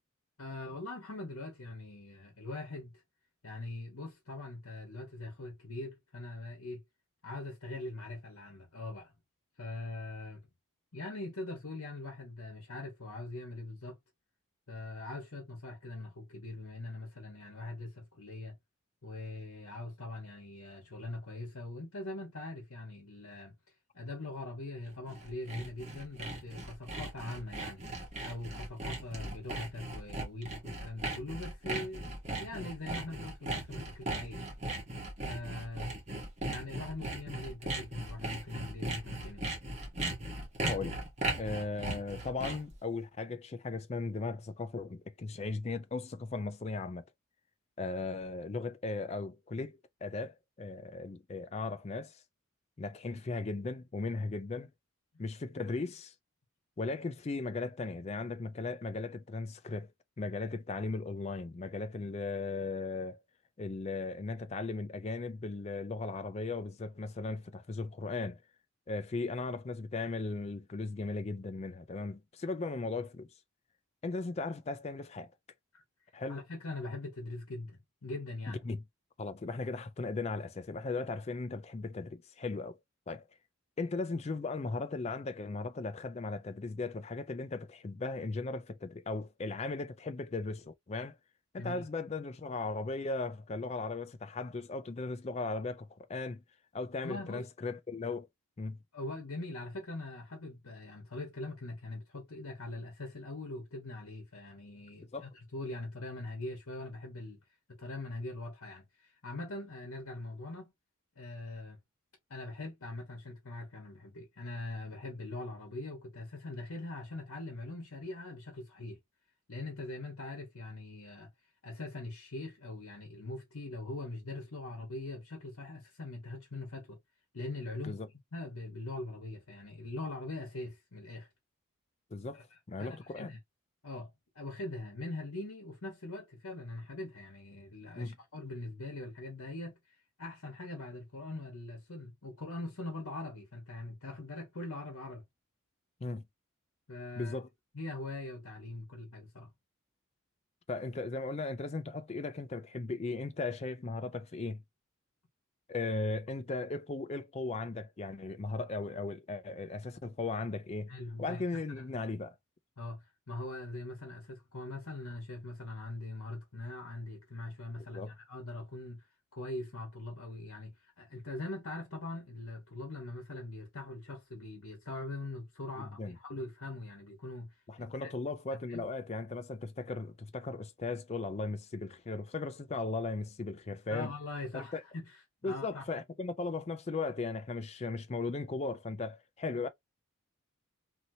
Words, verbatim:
أه والله يا محمد دلوقتي يعني آه، الواحد يعني بص طبعا انت دلوقتي زي اخويا الكبير، فانا بقى ايه عاوز استغل المعرفة اللي عندك اه بقى. ف يعني تقدر تقول يعني الواحد مش عارف هو عاوز يعمل ايه بالظبط. فعاوز شوية نصايح كده من اخوك الكبير، بما ان انا مثلا يعني واحد لسه في كلية، وعاوز طبعا يعني شغلانة كويسة. وانت زي ما انت عارف يعني ال- آداب لغة عربية هي طبعا كلية جميلة جدا، بس كثقافة عامة يعني أو كثقافة بلغتك وهويتك والكلام ده كله. بس يعني زي ما احنا بنقول في مصر الإسكندرية. ف- يعني الواحد ممكن يعمل ايه؟ انت شايف إن الواحد ممكن يعمل ايه في الدنيا؟ هقول لك آه طبعا اول حاجه تشيل حاجه اسمها من دماغك ثقافه الاكل العيش ديت او الثقافه المصريه عامه. آه لغه آه او كليه اداب آه آه، اعرف ناس ناجحين فيها جدا ومنها جدا، مش في التدريس ولكن في مجالات تانية، زي عندك مجالات مجالات الترانسكريبت، مجالات التعليم الاونلاين، مجالات ال ال ان انت تعلم الاجانب اللغه العربيه، وبالذات مثلا في تحفيظ القران. آه، في انا اعرف ناس بتعمل فلوس جميله جدا منها. تمام، سيبك بقى من موضوع الفلوس، انت لازم تعرف انت عايز تعمل ايه في حياتك. على حلو. فكرة أنا بحب التدريس جدا جدا يعني. جميل، خلاص يبقى احنا كده حطينا ايدينا على الاساس، يبقى احنا دلوقتي عارفين ان انت بتحب التدريس. حلو قوي. طيب انت لازم تشوف بقى المهارات اللي عندك، المهارات اللي هتخدم على التدريس ديت، والحاجات اللي انت بتحبها ان جنرال في التدريس، او العامل اللي انت تحب تدرسه. فاهم؟ انت عايز جميل. بقى تدرس لغه عربيه كاللغه العربيه بس تحدث، او تدرس لغه العربيه كقران، او تعمل والله بص، ترانسكريبت اللي هو مم. هو جميل على فكرة. أنا حابب يعني طريقة كلامك إنك يعني بتحط إيدك على الأساس الأول وبتبني عليه، فيعني بالظبط. تقدر تقول يعني طريقة منهجية شوية، وأنا بحب ال- الطريقة المنهجية الواضحة يعني. عامة آه، نرجع لموضوعنا. آه، أنا بحب عامة، عشان تكون عارف يعني أنا بحب إيه. أنا بحب اللغة العربية، وكنت أساسا داخلها عشان أتعلم علوم شريعة بشكل صحيح. لأن أنت زي ما أنت عارف يعني آه، أساسا الشيخ أو يعني المفتي لو هو مش دارس لغة عربية بشكل صحيح أساسا ما يتاخدش منه فتوى، لأن العلوم بالظبط. كلها ب- باللغة العربية. فيعني اللغة العربية أساس من الآخر. بالظبط مع فأنا لغه القران. واخدها، أه واخدها منها الليني، وفي نفس الوقت فعلا أنا حاببها. يعني مم. الأشعار بالنسبة لي والحاجات دهيت أحسن حاجة بعد القرآن والسنة. والقرآن والسنة برضه عربي، فأنت يعني أنت واخد بالك كله عربي عربي. مم. بالظبط. فهي هواية وتعليم كل حاجة صراحة. فانت زي ما قلنا انت لازم تحط ايدك، انت بتحب ايه، انت شايف مهاراتك في ايه. آه، انت ايه القوه ايه القوه عندك، يعني مهارات او او ال- آه، الاساس القوه عندك ايه، حلو وبعد زي كده نبني مثلا، عليه بقى. اه ما هو زي مثلا اساس القوة، مثلا إن انا شايف مثلا عندي مهارة اقناع، عندي اجتماع شوية مثلا، يعني بالظبط. اقدر اكون كويس مع الطلاب قوي يعني. انت زي ما انت عارف طبعا الطلاب لما مثلا بيرتاحوا لشخص بي بيستوعبوا منه بسرعة او جدا. بيحاولوا يفهموا يعني بيكونوا ما احنا كنا طلاب في وقت من حساس. الاوقات، يعني انت مثلا تفتكر تفتكر استاذ تقول الله يمسيه بالخير، وتفتكر استاذ تقول الله لا يمسيه بالخير. اه فاهم؟ والله صح. فانت اه بالظبط، صح. فاحنا كنا طلبه في نفس الوقت، يعني احنا مش مش مولودين كبار. فانت حلو بقى.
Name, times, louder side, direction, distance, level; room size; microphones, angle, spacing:
voice 1, 0.4-3.0 3.4-6.8 7.2-9.1 9.6-10.4 10.9-14.0 14.7-18.5 19.0-23.5 23.9-27.9 28.2-34.5 35.3-35.9 36.5-39.5 55.1-55.2 75.7-75.8 76.3-78.6 91.6-91.8 97.0-97.5 98.9-107.4 107.7-110.7 111.2-111.8 112.3-119.0 119.5-121.3 121.6-127.0 127.3-128.0 128.3-131.3 132.3-132.4 132.8-133.4 133.8-145.2 146.9-147.4 147.7-149.5 160.9-161.4 161.8-161.9 162.8-169.1 169.3-178.1 178.7-178.9 183.9-185.8, left 2 dB, 85° left, 1.1 m, -42 dB
Sawing, 24.9-42.8, right 1 dB, 30° right, 1.1 m, -38 dB
voice 2, 40.7-41.0 41.4-47.0 47.8-52.2 52.8-54.7 55.2-56.1 56.8-59.9 60.2-63.2 63.6-68.4 68.9-73.3 74.0-75.3 76.1-76.4 78.5-78.8 79.2-82.8 83.1-83.2 83.8-91.2 91.5-96.4 96.7-98.3 98.6-98.8 105.1-105.3 127.8-128.1 132.1-133.3 138.0-138.2 146.0-146.2 147.2-147.5 150.7-154.6 155.7-160.9 161.2-162.4 167.9-168.1 175.8-176.2 177.7-184.1 184.5-184.8 185.4-189.7, left 3 dB, 30° left, 0.3 m, -37 dB
2.9 x 2.8 x 2.7 m
head